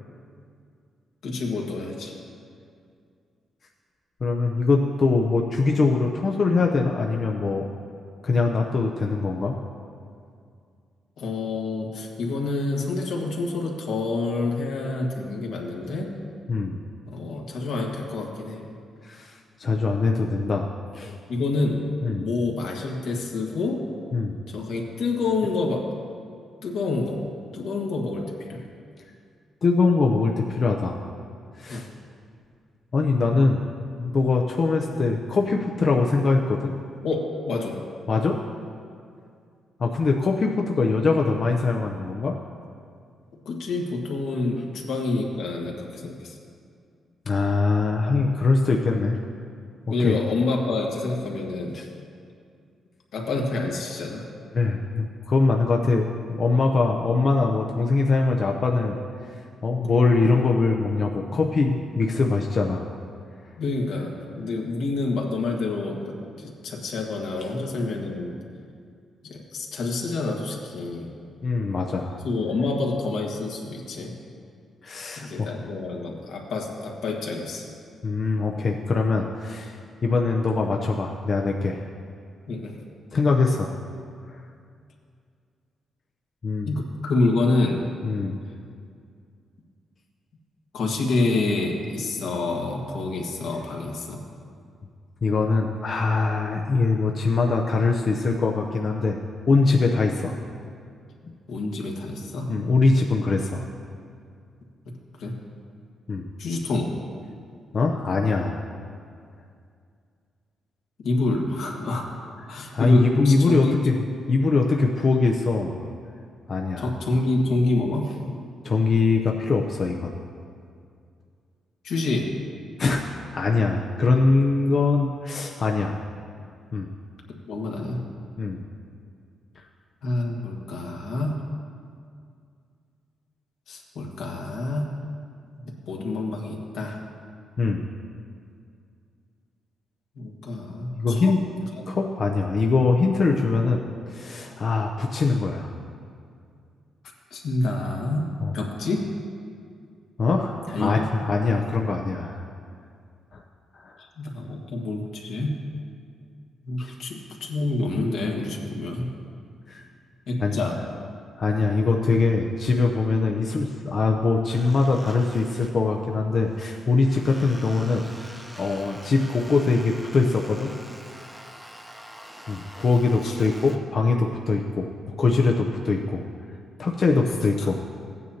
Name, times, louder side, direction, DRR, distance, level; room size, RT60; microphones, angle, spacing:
voice 1, 1.2-2.2 11.2-16.2 17.1-18.6 21.3-21.8 22.2-23.8 24.5-25.9 26.6-27.2 27.5-28.7 31.7-31.8 37.0-37.8 43.4-46.4 49.9-51.8 53.1-54.3 63.6-68.4 69.2-71.1 72.2-74.1 75.2-77.7 82.5-82.8 86.7-87.8 90.7-94.2 99.9-100.0 101.5-102.5 105.2-105.4 106.4-106.9 111.0-112.1 112.5-113.8 116.8-118.1 121.8-122.3 127.3-128.0 130.0-131.4 133.7-134.9 135.5-137.0 140.1-141.3 141.8-141.9 147.3-149.1 150.7-151.1 154.0-155.6 156.6-159.0 160.3-160.8 173.2-173.4 177.0-177.2 177.4-177.7, left 2 dB, 80° left, 0 dB, 1.5 m, -27 dB
voice 2, 4.2-7.7 8.2-9.6 16.5-16.8 19.0-20.7 20.9-21.1 22.0-22.3 24.1-24.4 29.6-31.0 31.6-31.9 32.9-33.7 34.0-36.7 38.1-38.4 39.8-42.3 47.3-49.2 49.9-50.2 51.7-51.8 54.5-59.0 59.6-62.9 71.4-72.2 74.8-75.5 78.0-81.8 83.1-83.7 84.3-84.4 86.4-86.7 88.0-88.4 95.2-99.2 99.5-100.4 102.5-103.7 106.1-106.3 107.7-108.7 112.7-113.9 114.3-115.9 116.5-116.9 118.6-120.1 122.8-123.0 123.3-126.0 126.7-126.9 128.4-128.6 137.6-137.8 141.0-141.4 141.9-145.7 148.4-148.5 150.2-152.4 153.3-153.4 153.7-154.0 156.8-157.0 159.7-159.8 160.4-160.6 161.4-168.0 168.6-170.7 172.5-174.9 175.2-176.2 176.8-177.8, left 3 dB, 45° left, 1 dB, 0.6 m, -22 dB
electric toothbrush, 164.5-166.1 166.4-173.8, equal, 5° right, 0.9 m, -45 dB
15.0 x 9.3 x 2.8 m, 2.3 s
cardioid pair, 120°, 0 cm